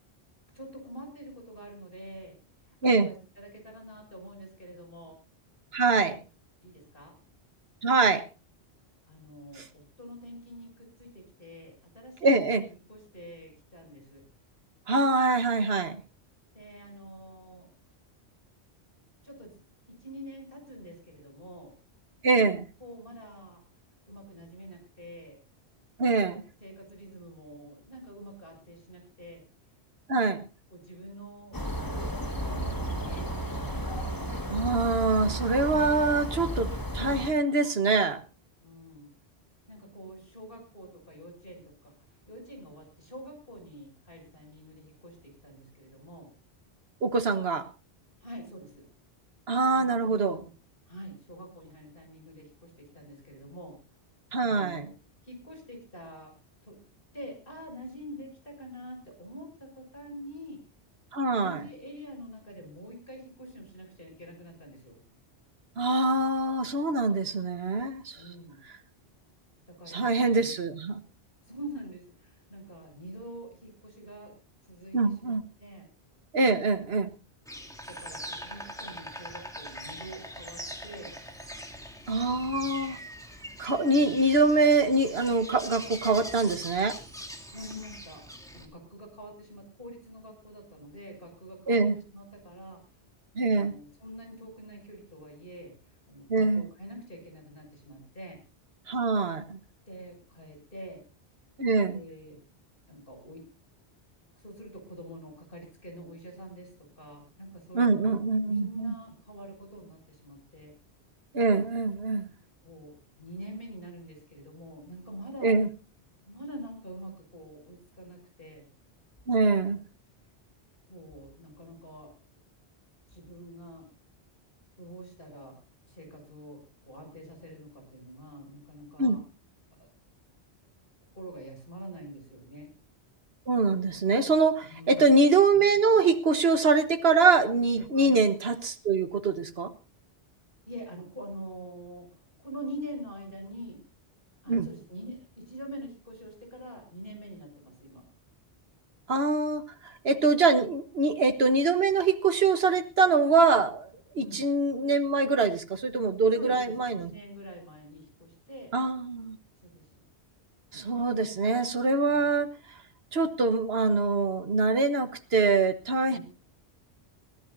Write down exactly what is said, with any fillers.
ちょっと困っていることがあるので、アドバイスええ。いただけたらなと思うんですけれども。はい。いいですか？はい。あの、夫の転勤にくっついてきて、新しええいところに引ええ。っ越してきたんです。はいはいはい。で、あのちょっといちにねん経つんですけれども、ええ。こうまだうまく馴染めなくて、ええ。生活リズムもなんかうまく安定しなくて、はい。こう自分の居場所を見つけられないんですね。ああ、それはちょっと大変ですね。うん。なんかこう小学校とか幼稚園とか、幼稚園が終わって小学校に入るタイミングで引っ越してきたんですけれども。お子さんが。はい、そうです。ああ、なるほど。はい、小学校に入るタイミングで引っ越してきたんですけれども、あはい。の引っ越してきたとって、ああ馴染んできたかなって思った途端に、同じはい。エリアの中でもう一回引っ越しをしなくちゃいけなくなったんですよ。ああ、そうなんですね。うん。だから大変です。はそうなんです。なんかにど引っ越しが続いうんてしまっうん。て。ええええええ。だからうちの近くの小学校にど変わって。ああ、かににどめにあの、か学校変わったんですね。変わりました。あの学区が変わってしまって、公立の学校だったので、学区が変わってしええ。まったから、ええ。あのそんなに遠くない距離とはいえ、あの学校をええ。変えなくちゃいけなくなってしまって。はい。で、変えて、ええ。で、なんかおいそうすると子供のかかりつけのお医者さんですとか、なんかそういうのがうんうんうんみんうん。な変わることになってしまって。ええええええ。こうにねんめになるんですけれども、なんかまだええ。まだなんかうまくこう追いつかなくて。ええ。こうなかなか自分がどうしたら生活をこう安定させるのかっていうのが、なかなか、うん。あ心が休まらないんですよね。そうなんですね。その、えっと、うん。にどめの引っ越しをされてから、ににはい。ねん経つということですか？いえ、あの、こあの、このにねんの間に、あ、そうです、うん。にねんいちどめの引っ越しをしてからにねんめになってます、今。ああ、えっと、じゃあ、にえっと、にどめの引っ越しをされたのは、いちうん。ねんまえぐらいですか？それともどれぐそうですそうです。らい前のいちねんぐらい前に引っ越して。ああ。そうです。そうですね。それうん。はちょっと、あの、慣れなくてたいへん。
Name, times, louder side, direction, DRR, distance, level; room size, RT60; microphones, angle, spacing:
voice 1, 0.5-2.4 2.7-5.2 6.6-7.1 9.1-12.3 12.6-14.2 16.5-17.7 19.2-19.5 19.9-21.7 22.3-22.5 22.8-23.6 24.1-25.4 26.1-29.4 30.7-31.6 31.9-33.3 38.6-39.1 39.7-41.9 42.3-46.3 48.2-48.9 49.6-50.5 50.9-53.8 54.4-54.9 55.2-56.3 56.6-56.8 57.1-60.6 61.3-65.0 68.1-68.6 69.7-70.5 71.5-74.3 74.7-75.9 77.9-81.1 84.0-84.2 87.5-88.2 88.5-92.8 93.4-95.7 96.1-98.4 99.9-101.0 101.9-102.4 102.9-103.4 104.4-110.7 112.6-115.6 116.3-118.6 120.9-122.1 123.1-123.9 124.8-125.6 125.9-129.2 129.7-129.8 131.2-132.7 134.7-135.2 137.9-138.2 140.7-142.1 142.4-143.8 144.4-148.0 154.2-154.4 156.3-158.7 159.6-160.0 162.1-162.3 166.1-166.2, equal, 55° left, 2 dB, 7.0 m, -45 dB
voice 2, 5.7-6.2 7.8-8.2 12.2-12.6 14.9-16.0 22.2-22.6 26.0-26.4 30.1-30.5 34.5-36.7 36.9-38.2 47.0-47.7 49.5-50.4 54.3-54.9 61.1-61.6 65.8-68.2 69.9-71.0 74.9-75.4 76.3-77.1 82.1-83.0 83.6-87.0 91.7-92.0 93.3-93.7 96.3-96.6 98.9-99.6 101.6-102.0 107.7-108.9 111.3-112.3 115.4-115.7 119.3-119.8 129.0-129.2 133.5-139.7 144.5-144.7 149.1-153.9 154.1-157.1 158.7-159.4 160.7-162.5 163.1-166.2, right 3 dB, 65° right, 11 dB, 1.6 m, -24 dB
sound 1, 31.5-37.3, equal, 20° left, 1.9 m, -33 dB
Insect, 77.5-88.7, equal, 5° left, 2.5 m, -42 dB
23.0 x 14.5 x 2.6 m, 0.33 s
omnidirectional pair, 1.1 m